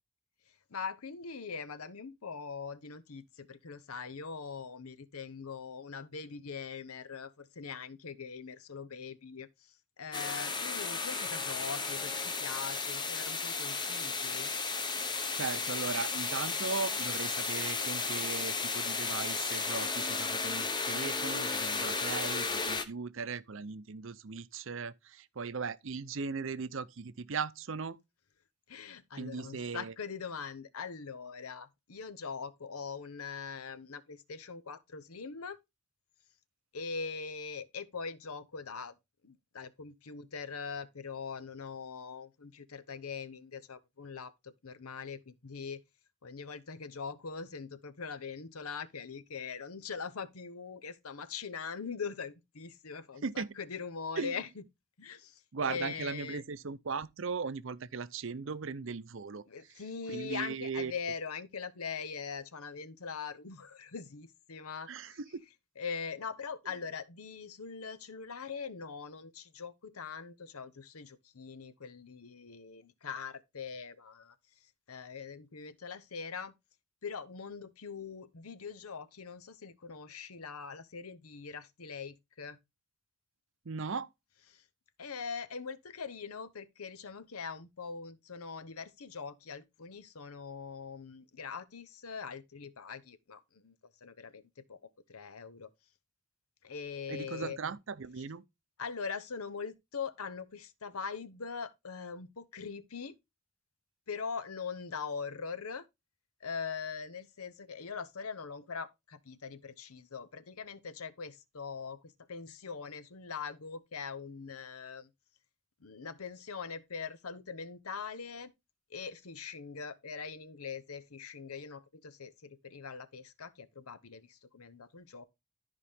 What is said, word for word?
Ma quindi, eh, ma dammi un po' di notizie, perché lo sai, io mi ritengo una baby gamer, forse neanche gamer, solo baby. Eh, tu, tu a cosa giochi? Cosa ti piace? Mi puoi dare un po' di consigli? Certo, allora, intanto dovrei sapere con che tipo di device giochi, se giochi con il telefono, se giochi con la Play, col computer, con la Nintendo Switch, poi vabbè, il genere dei giochi che ti piacciono, quindi Allora, un se... sacco di domande. Allora, io gioco, ho un, eh, una PlayStation quattro Slim e, e poi gioco da, dal computer, però non ho un computer da gaming, cioè proprio un laptop normale, quindi ogni volta che gioco sento proprio la ventola che è lì che non ce la fa più, che sta macinando tantissimo, e fa un sacco di rumore. Guarda, anche la mia E PlayStation quattro, ogni volta che l'accendo prende il volo, sì, anche, è quindi... vero, anche la Play c'ha una ventola rumorosissima. Eh, no, però allora, di- sul cellulare no, non ci gioco tanto, cioè ho giusto i giochini, quelli di carte, ma eh, in cui mi metto la sera. Però mondo più videogiochi, non so se li conosci, la, la serie di Rusty Lake. No? È, è molto carino perché diciamo che è un po' un- sono diversi giochi, alcuni sono mm, gratis, altri li paghi, ma mm, costano veramente poco, tre euro. E di cosa E tratta più o meno? allora sono molto, hanno questa vibe eh, un po' creepy, però non da horror, eh, nel senso che io la storia non l'ho ancora capita di preciso. Praticamente c'è questo, questa pensione sul lago che è un, eh, una pensione per salute mentale e fishing, era in inglese fishing, io non ho capito se si riferiva alla pesca, che è probabile visto come è andato il gioco,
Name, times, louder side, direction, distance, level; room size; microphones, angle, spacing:
voice 1, 0.7-9.5 10.0-14.5 28.7-35.6 36.7-38.9 39.2-45.8 46.2-54.6 55.0-55.4 55.7-56.4 59.5-65.2 65.8-74.3 74.9-76.5 77.0-82.6 84.5-84.6 85.0-93.7 94.0-94.4 94.7-94.8 95.1-95.7 96.6-97.6 98.8-103.1 104.1-105.8 106.4-115.1 115.8-118.5 118.9-125.3, left 5 dB, 80° left, 0.9 m, -42 dB
sound 1, 10.1-22.9, left 4 dB, 20° left, 0.8 m, -34 dB
voice 2, 15.4-28.0 29.2-29.9 53.2-53.5 54.2-54.4 55.5-59.4 60.1-60.9 64.9-65.4 83.7-84.1 97.1-98.4, right 5 dB, 60° right, 0.6 m, -38 dB
13.0 x 5.0 x 3.5 m
head